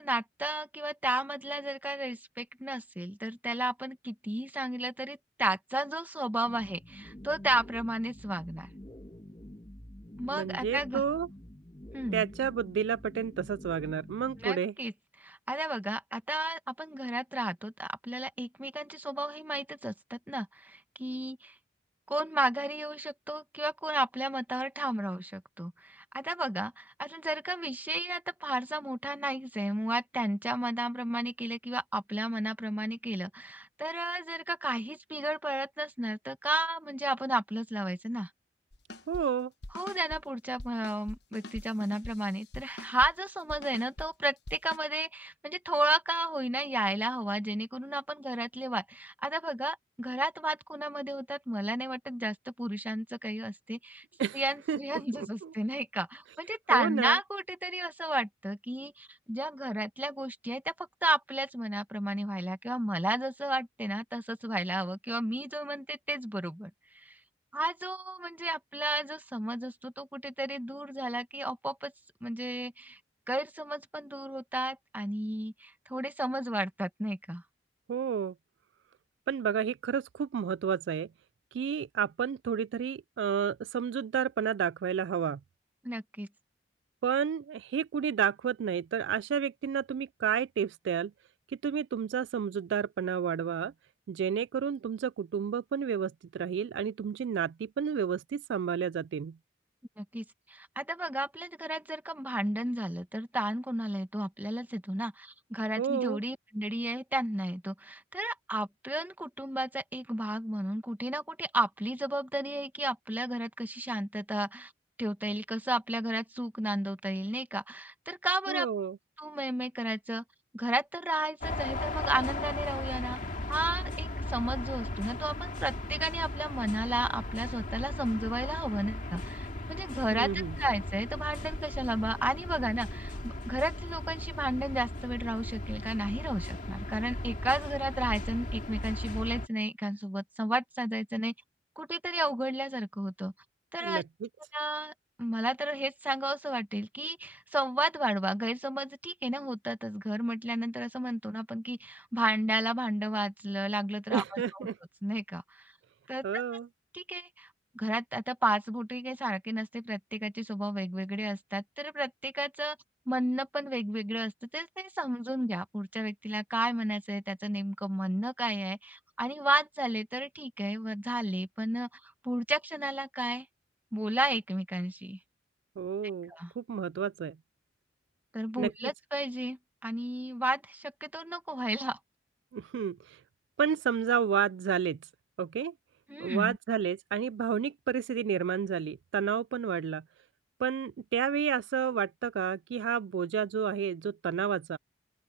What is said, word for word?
नातं किंवा त्यामधला जर का रिस्पेक्ट नसेल, तर त्याला आपण कितीही सांगितलं तरी त्याचा जो स्वभाव आहे, तो त्याप्रमाणेच वागणार. मग म्हणजे आता घ तो हं. त्याच्या बुद्धीला पटेल तसंच वागणार. मग पुढे? नक्कीच. आता बघा, आता आपण घरात राहतो, तर आपल्याला एकमेकांचे स्वभाव हे माहीतच असतात ना, की कोण माघारी येऊ शकतो किंवा कोण आपल्या मतावर ठाम राहू शकतो. आता बघा, आता जर का विषय आता फारसा मोठा नाहीच आहे, मुळात त्यांच्या मनाप्रमाणे केलं किंवा आपल्या मनाप्रमाणे केलं, तर अ, जर का काहीच बिघड पडत नसणार, तर का म्हणजे आपण आपलंच लावायचं ना? हो. होऊ द्या ना पुढच्या अ, व्यक्तीच्या मनाप्रमाणे. तर हा जो समज आहे ना, तो प्रत्येकामध्ये म्हणजे थोडा का होईना यायला हवा, जेणेकरून आपण घरातले वाद आता बघा, घरात वाद कोणामध्ये होतात? मला नाही वाटत जास्त पुरुषांचं काही असते. स्त्रियां स्त्रियांचंच असते, नाही का? म्हणजे हो ना. त्यांना कुठेतरी असं वाटतं, की ज्या घरातल्या गोष्टी आहेत, त्या फक्त आपल्याच मनाप्रमाणे व्हायला किंवा मला जसं वाटते ना, तसंच व्हायला हवं किंवा मी जो म्हणते तेच बरोबर. हा जो म्हणजे आपला जो समज असतो तो कुठेतरी दूर झाला, की आपोआपच म्हणजे गैरसमज पण दूर होतात आणि थोडे समज वाढतात नाही का? हो. पण बघा हे खरंच खूप महत्त्वाचं आहे, की आपण थोडी तरी अ, समजूतदारपणा दाखवायला हवा. नक्कीच. पण हे कुणी दाखवत नाही. तर अशा व्यक्तींना तुम्ही काय टिप्स द्याल, की तुम्ही तुमचा समजूतदारपणा वाढवा, जेणेकरून तुमचं कुटुंब पण व्यवस्थित राहील आणि तुमची नाती पण व्यवस्थित सांभाळल्या जातील? नक्कीच. आता बघा आपल्या घरात जर का भांडण झालं, तर ताण कोणाला येतो? आपल्यालाच येतो ना. घरातली हो. जेवढी मंडळी आहे त्यांना येतो. तर आपण कुटुंबाचा एक भाग म्हणून कुठे ना कुठे आपली जबाबदारी आहे, की आपल्या घरात कशी शांतता ठेवता येईल, कसं आपल्या घरात सुख नांदवता येईल, नाही का? तर का बरं आपण हो. तू मैं-मैं करायचं? घरात तर राहायचंच आहे, तर मग आनंदाने राहूया ना. हा एक समज जो असतो ना, तो आपण प्रत्येकाने आपल्या मनाला, आपल्या स्वतःला समजवायला हवं नाही का? म्हणजे हं, घरातच हं. राहायचंय, तर भांडण कशाला बा? आणि बघा ना, ब घरातल्या लोकांशी भांडण जास्त वेळ राहू शकेल का? नाही राहू शकणार. कारण एकाच घरात राहायचं आणि एकमेकांशी बोलायचं नाही, एकांसोबत संवाद साधायचा नाही, कुठेतरी अवघडल्यासारखं होतं. तर अशा नक्कीच. वेळेला मला तर हेच सांगावसं वाटेल, की संवाद वाढवा. गैरसमज ठीक आहे ना, होतातच. घर म्हटल्यानंतर असं म्हणतो ना आपण, की भांड्याला भांडं वाजलं लागलं तर आवाज होतोच, नाही का? तर तसंच हो. ठीक आहे. घरात आता पाच बोटंही काही सारखे नसते. प्रत्येकाचे स्वभाव वेगवेगळे असतात. तर प्रत्येकाचं म्हणणं पण वेगवेगळं असतं. तर ते समजून घ्या. पुढच्या व्यक्तीला काय म्हणायचंय, त्याचं नेमकं म्हणणं काय आहे आणि वाद झाले तर ठीक आहे, व झाले. पण अ, पुढच्या क्षणाला काय? बोला एकमेकांशी, नाही हो. का? खूप महत्त्वाचं आहे. तर बोललंच नक्कीच. पाहिजे आणि वाद शक्यतो नको व्हायला. हं. पण समजा वाद झालेच, ओके. हं. वाद झालेच आणि भावनिक परिस्थिती निर्माण झाली, तणाव पण वाढला. पण त्यावेळी असं वाटतं का, की हा बोजा जो आहे, जो तणावाचा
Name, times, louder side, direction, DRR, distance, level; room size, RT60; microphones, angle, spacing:
voice 1, 0.0-8.7 10.2-11.0 11.9-12.2 14.4-14.9 15.2-21.5 22.1-38.3 39.7-54.0 54.3-60.7 61.0-66.7 67.0-67.2 67.5-71.9 72.2-73.0 73.3-77.4 85.8-86.3 100.0-114.7 115.0-118.7 119.2-120.2 120.5-123.2 123.5-141.3 141.8-143.3 143.7-144.0 144.5-144.9 145.2-154.4 155.0-155.6 156.1-156.2 156.9-157.5 157.7-162.8 163.1-173.5 173.9-175.2 176.3-176.5 178.3-182.0 186.1-186.6, right 1 dB, 10° right, 1.6 m, -33 dB
sound 1, 6.4-14.5, left 1 dB, 25° left, 1.5 m, -48 dB
voice 2, 10.3-11.3 12.1-14.7 39.1-39.5 54.2-54.4 54.7-54.8 55.1-55.5 56.7-57.2 77.9-78.3 79.3-81.1 81.5-85.4 87.0-91.1 91.6-93.7 94.1-99.4 105.8-106.2 118.5-119.0 130.1-130.6 143.8-144.3 154.1-154.8 156.2-156.7 175.8-177.4 178.6-178.7 182.5-183.2 183.6-185.0 185.4-185.7 186.2-190.0 190.6-194.8, right 8 dB, 80° right, 0.3 m, -31 dB
sound 2, 38.7-39.2 39.6-40.2 40.6-43.1 43.5-44.1 44.5-44.8, left 1 dB, 65° left, 1.3 m, -43 dB
sound 3, 121.4-139.5, left 1 dB, 45° left, 2.3 m, -37 dB
open air
head